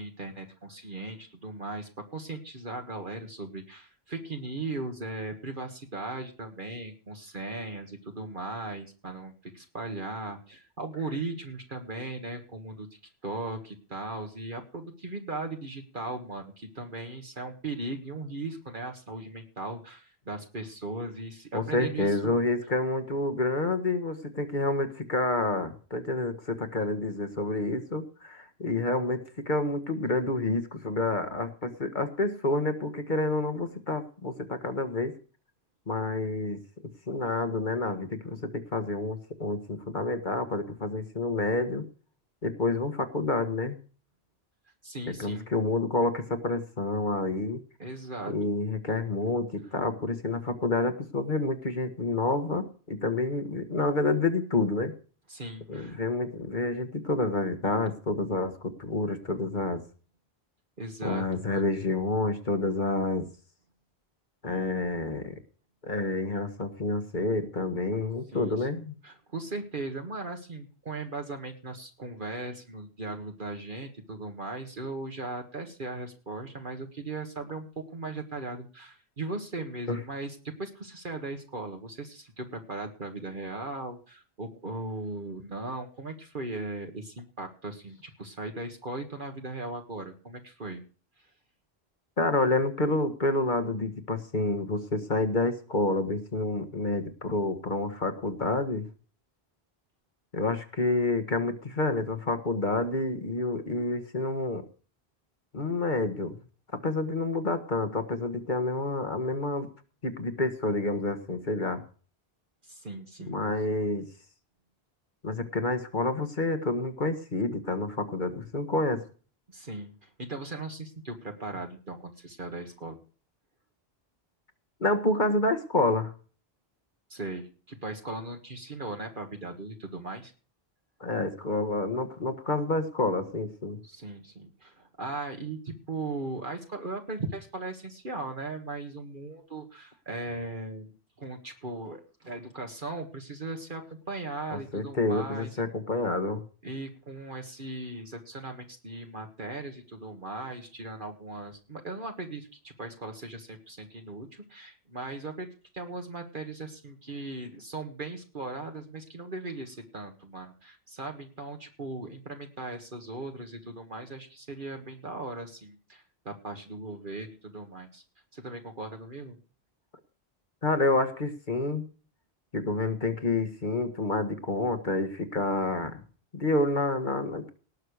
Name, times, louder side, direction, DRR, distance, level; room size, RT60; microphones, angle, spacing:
voice 1, 0.0-12.9 13.2-22.3 44.8-45.5 47.8-48.3 55.3-56.0 60.8-61.6 68.3-68.7 69.0-90.8 91.2-91.3 112.6-113.4 119.5-123.0 127.1-130.3 133.8-140.9 141.2-145.5 146.6-155.5 155.7-168.0 168.3-169.4, right 2 dB, 55° right, 4 dB, 1.8 m, -38 dB
voice 2, 21.5-35.1 35.9-36.6 37.1-41.8 42.4-43.8 45.1-47.6 48.3-54.9 55.7-59.8 61.0-63.2 64.4-65.4 65.8-69.0 79.9-80.0 92.2-98.9 100.3-104.6 105.5-106.4 106.8-109.7 110.0-111.8 113.3-114.1 115.2-119.0 124.8-126.1 131.0-133.8 144.5-146.4 170.6-171.8 172.5-176.0 176.3-177.5, left 2 dB, 50° left, 9 dB, 1.8 m, -28 dB
18.5 x 6.6 x 6.6 m, 0.38 s
omnidirectional pair, 1.0 m